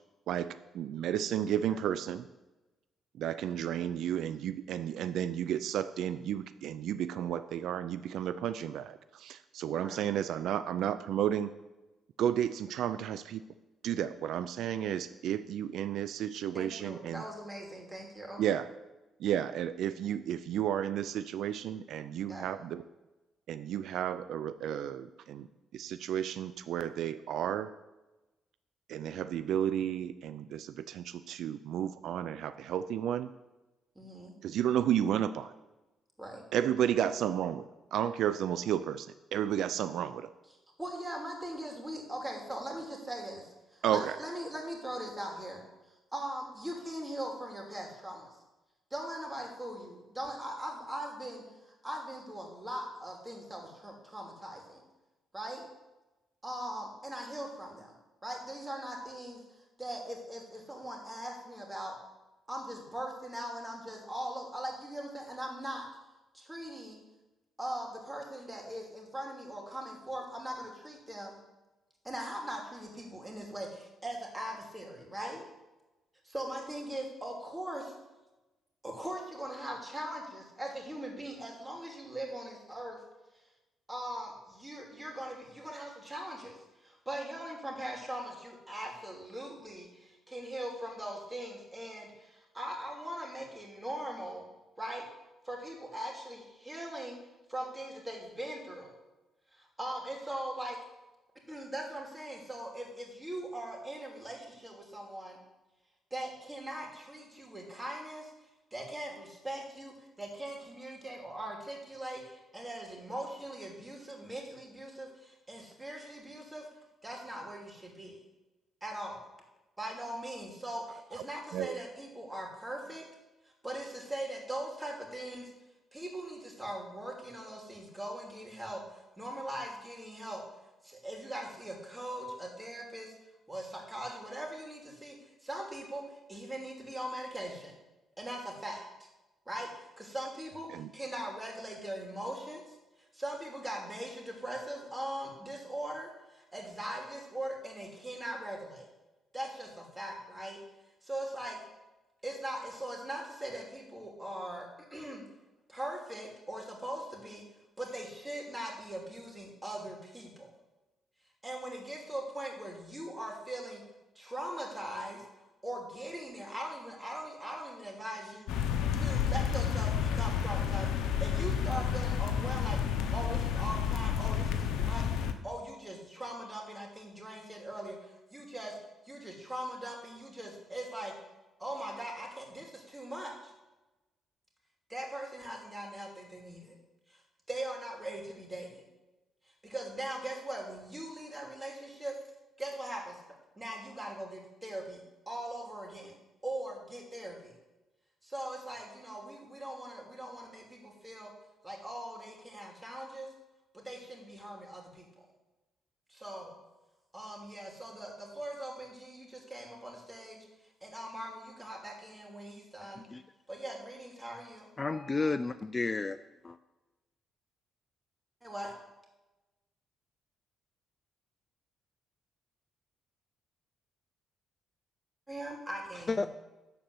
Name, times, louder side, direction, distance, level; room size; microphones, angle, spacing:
voice 1, 0.3-2.3 3.1-11.5 12.2-13.4 13.8-17.2 18.4-18.7 19.2-22.8 23.5-25.5 25.7-27.7 28.9-33.3 34.4-35.5 36.5-37.7 37.9-40.3 43.8-44.2 121.1-121.2 121.5-121.8 140.7-140.9, right 10 dB, 80° right, 0.4 m, -32 dB
voice 2, 16.5-18.4 22.3-22.5 33.9-34.3 36.2-36.4 40.8-45.6 45.9-48.4 48.9-54.8 55.3-55.7 56.4-57.9 58.2-59.4 59.8-61.9 62.5-65.9 66.3-67.0 67.6-71.3 72.0-75.4 76.2-77.9 78.8-83.0 83.9-94.4 94.8-95.1 95.4-97.2 97.5-98.9 99.5-100.8 101.5-105.4 106.1-108.3 108.7-116.7 117.0-118.2 118.8-119.2 119.8-123.0 123.4-125.5 125.9-130.4 130.8-133.1 133.5-135.2 135.4-137.7 138.2-138.9 139.5-142.7 143.1-148.9 149.3-150.6 151.0-151.6 152.2-155.2 155.7-157.4 157.8-160.5 161.4-163.8 164.1-165.2 165.6-168.5 168.9-170.9 171.2-172.8 173.1-178.8 179.0-181.1 181.6-183.5 184.9-186.7 187.1-187.2 187.5-188.8 189.6-192.2 192.6-193.2 193.6-196.1 196.4-197.5 198.2-201.3 201.6-203.3 203.7-205.3 206.1-206.5 207.1-210.5 210.8-213.0 213.5-214.7 218.4-218.7 225.3-226.3, right 1 dB, 15° right, 2.9 m, -41 dB
sound 1, 168.5-175.3, left 8 dB, 90° left, 0.8 m, -30 dB
voice 3, 214.8-216.2 216.4-216.6 226.1-226.3, left 3 dB, 25° left, 0.4 m, -32 dB
12.0 x 4.3 x 7.8 m
cardioid pair, 90°, 0 cm